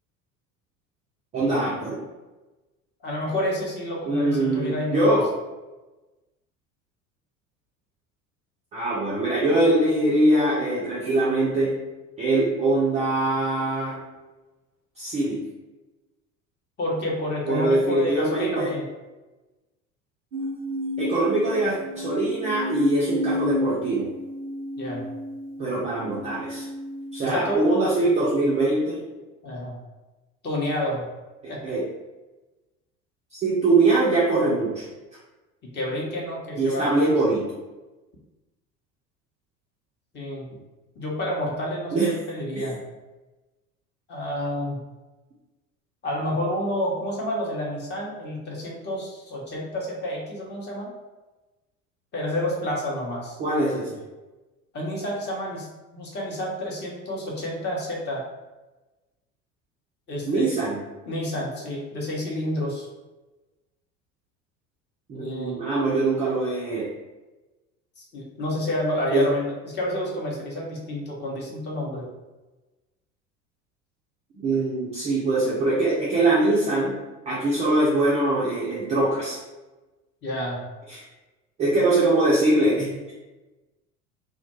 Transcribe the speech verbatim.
un actor. A lo mejor ese sí lo pondré si tuviera Mm, dinero. yo, ah, bueno, mira, yo elegiría eh, tranquilamente el Honda Civic, ¿Por qué? ¿Por pero económico de gasolina o definitivamente qué? económico de gasolina y es un carro deportivo, Ya. pero para mortales. O O sea, sea, un tú, Honda Civic dos mil veinte, ajá, tuneado. eh, eh, sin tunear ya corre mucho Y que brinque, ¿no? Que y se está vaya bien más. bonito. Sí. Yo para mortales no sé qué pediría. Ah, a lo mejor uno, ¿cómo se llaman los de la Nissan? El trescientos ochenta Z X o cómo se llaman. Pero es de dos plazas nomás. ¿Cuál es ese? Hay Nissan que se llama, Nis- busca Nissan trescientos ochenta Z. Este, Nissan. Nissan, sí, de seis cilindros. Eh, Mm, ah, no, yo nunca lo he. sí, no sé si allá lo, allá lo eh, venden. Es que a veces los comercializan distinto, con distinto nombre. mm, sí, puede ser, pero es que, es que la Nissan aquí solo es bueno eh, en trocas. Ya. Es que no sé cómo decirle.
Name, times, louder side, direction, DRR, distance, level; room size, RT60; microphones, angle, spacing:
voice 1, 1.3-2.0 4.1-5.2 8.7-11.7 12.2-14.0 15.0-15.4 17.5-18.7 21.0-24.1 25.6-26.6 27.1-29.0 31.4-31.9 33.3-34.9 36.6-37.4 41.9-42.1 42.6-42.7 53.4-53.9 60.2-60.8 65.1-66.9 69.1-69.3 74.4-77.0 77.3-79.4 80.9-81.0 81.6-83.1, right 2 dB, 20° right, -6 dB, 0.3 m, -22 dB
voice 2, 3.0-5.2 16.8-18.8 24.8-25.1 27.3-27.6 29.4-29.8 30.4-31.1 31.5-31.6 35.6-36.8 40.1-40.6 41.0-42.8 44.1-44.8 46.0-50.9 52.1-53.4 54.7-55.7 55.9-58.2 60.1-60.5 61.1-62.9 65.2-65.6 68.0-72.1 80.2-80.7, left 1 dB, 25° left, -3 dB, 0.7 m, -29 dB
sound 1, 20.3-27.7 28.4-28.9, left 1 dB, 90° right, 0.5 m, -32 dB
2.2 x 2.1 x 2.9 m, 1.1 s
figure-of-eight pair, 65°, 42 cm